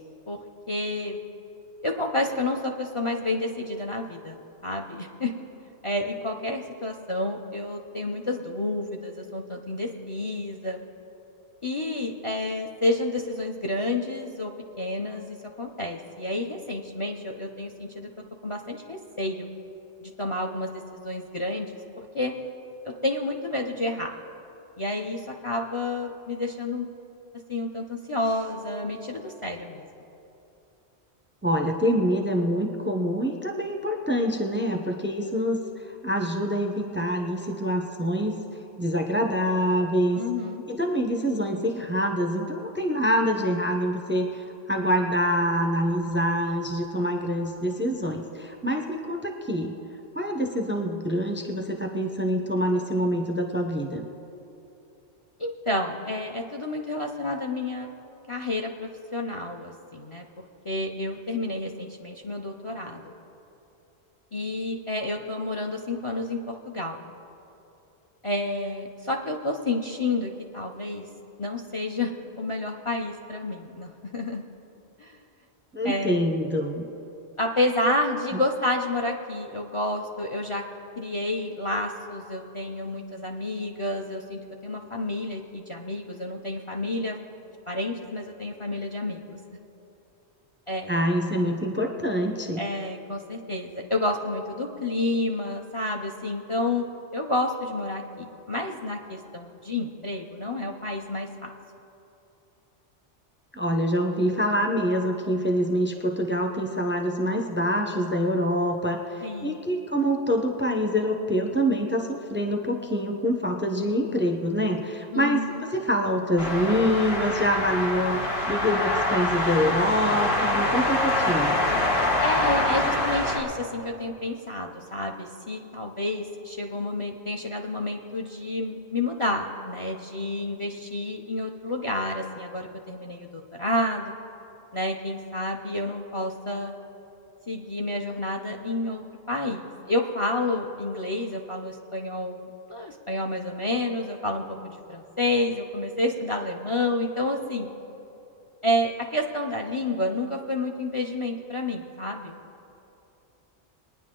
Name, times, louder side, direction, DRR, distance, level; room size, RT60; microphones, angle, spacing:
voice 1, 0.7-1.2 1.8-5.3 5.8-10.8 11.6-14.5 14.8-18.1 18.4-19.5 20.0-21.7 22.1-22.3 22.8-24.1 24.8-26.9 27.5-29.8 40.1-40.6 55.4-57.9 58.3-60.3 60.6-63.1 64.3-67.0 68.2-71.1 71.4-74.4 75.0-75.2 75.8-76.3 77.4-80.6 81.0-87.2 87.7-89.4 90.7-91.1 92.6-101.5 109.2-109.6 115.1-115.6 122.2-134.1 134.7-136.8 137.5-147.7 148.6-152.4, left 2 dB, 35° left, 2 dB, 0.6 m, -30 dB
voice 2, 31.4-35.6 36.0-38.4 38.8-40.2 40.7-49.8 50.1-54.0 75.7-76.8 78.3-78.4 90.9-92.6 103.5-121.6, equal, 10° right, 3 dB, 0.6 m, -25 dB
sound 1, 116.4-123.4, left 1 dB, 60° left, 1.8 m, -25 dB
22.0 x 9.7 x 3.8 m, 2.9 s
omnidirectional pair, 1.2 m